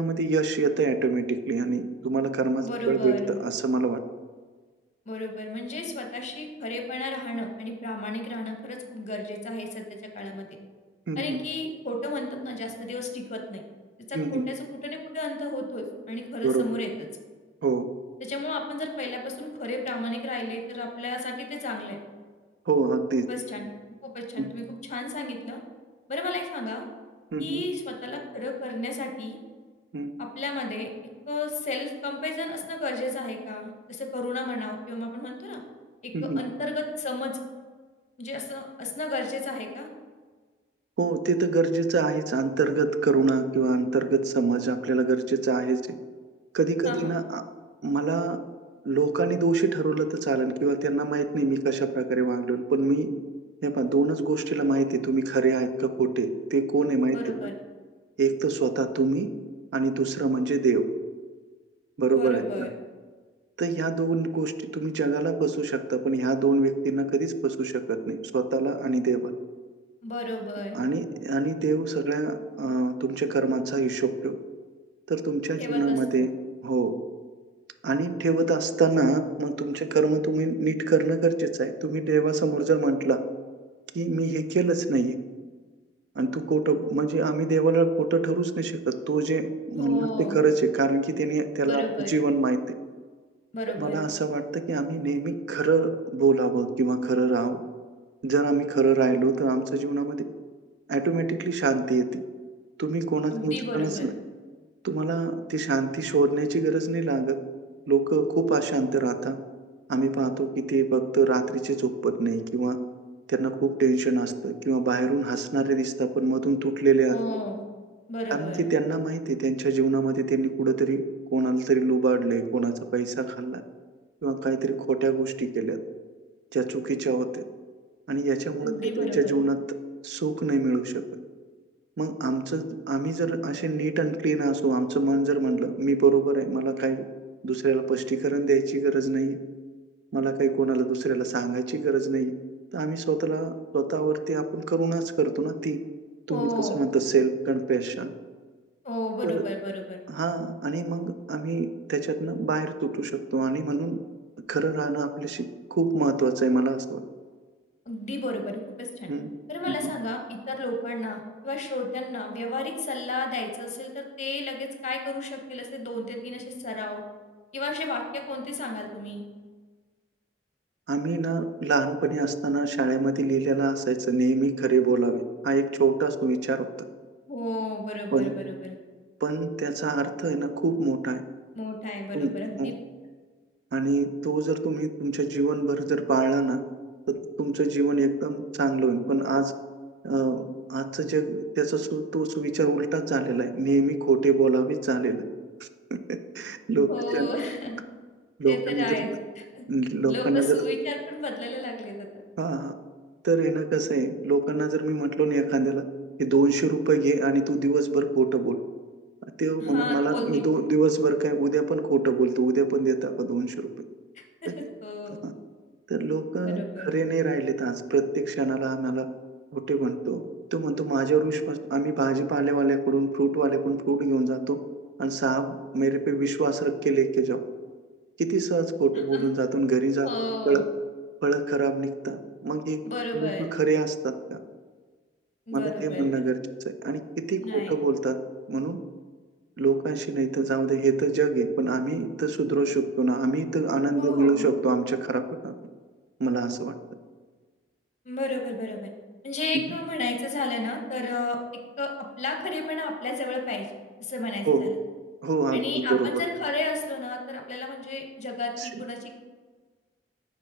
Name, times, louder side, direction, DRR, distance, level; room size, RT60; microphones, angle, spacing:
voice 1, 0.0-4.0 11.1-11.4 14.1-14.5 16.4-16.7 17.6-17.9 22.7-23.3 24.4-24.5 27.3-27.6 29.9-30.1 36.1-36.4 41.0-45.8 46.5-47.4 47.8-48.4 48.9-53.1 53.6-57.5 58.2-59.3 59.7-60.9 62.0-62.7 63.6-69.3 70.7-74.4 75.1-76.3 76.6-76.9 77.8-83.2 83.9-85.2 86.2-92.6 93.7-97.6 98.2-100.3 100.9-102.2 102.8-104.1 104.8-107.4 107.9-109.4 109.9-112.8 113.3-117.2 118.3-121.0 121.3-123.6 124.2-125.8 126.5-127.4 128.1-129.6 130.0-131.0 132.0-137.0 137.4-139.4 140.1-142.3 142.7-145.8 146.3-148.1 149.2-149.4 150.1-154.0 154.5-155.5 155.7-157.0 159.1-159.3 159.7-159.9 170.9-176.7 178.1-178.3 179.2-181.2 182.1-182.3 182.6-182.7 183.7-186.6 187.1-189.5 190.0-190.4 190.7-195.2 195.9-197.3 198.4-199.1 199.7-200.7 202.4-202.7 203.2-205.8 206.2-208.6 209.4-213.7 214.4-214.7 215.2-215.3 215.9-219.1 219.5-220.2 220.5-224.6 225.0-227.4 228.2-230.1 230.5-230.7 231.2-232.8 233.1-234.4 235.5-236.4 236.7-238.2 238.5-238.8 239.6-245.5 246.2-246.7 249.5-249.7 254.5-254.7 255.2-256.2 258.6-258.7, right 3 dB, 75° right, 11 dB, 0.4 m, -25 dB
voice 2, 2.6-3.4 5.1-10.5 11.2-13.6 14.1-16.9 18.2-22.0 23.3-23.7 24.0-25.6 26.1-26.8 27.4-29.4 30.2-30.9 31.3-35.6 36.0-37.4 38.2-39.9 46.8-47.1 57.1-57.5 62.1-62.7 70.0-70.8 75.6-76.3 89.8-90.5 91.7-92.1 93.5-94.0 103.3-104.1 117.1-117.6 118.1-118.6 128.6-129.4 146.3-146.8 148.8-150.0 157.9-159.1 159.5-167.0 167.5-169.2 177.3-178.8 181.6-182.7 196.9-197.8 198.4-199.1 199.5-199.7 200.1-202.2 209.6-210.4 214.2-215.2 216.4-216.9 229.1-229.3 230.0-230.6 232.8-233.5 235.5-236.1 237.4-237.8 244.0-244.5 248.0-248.9 249.2-251.4 251.8-251.9 252.2-253.7 254.0-254.7 255.5-259.2, left 2 dB, 40° left, 4 dB, 0.8 m, -33 dB
10.5 x 3.9 x 3.4 m, 1.4 s
head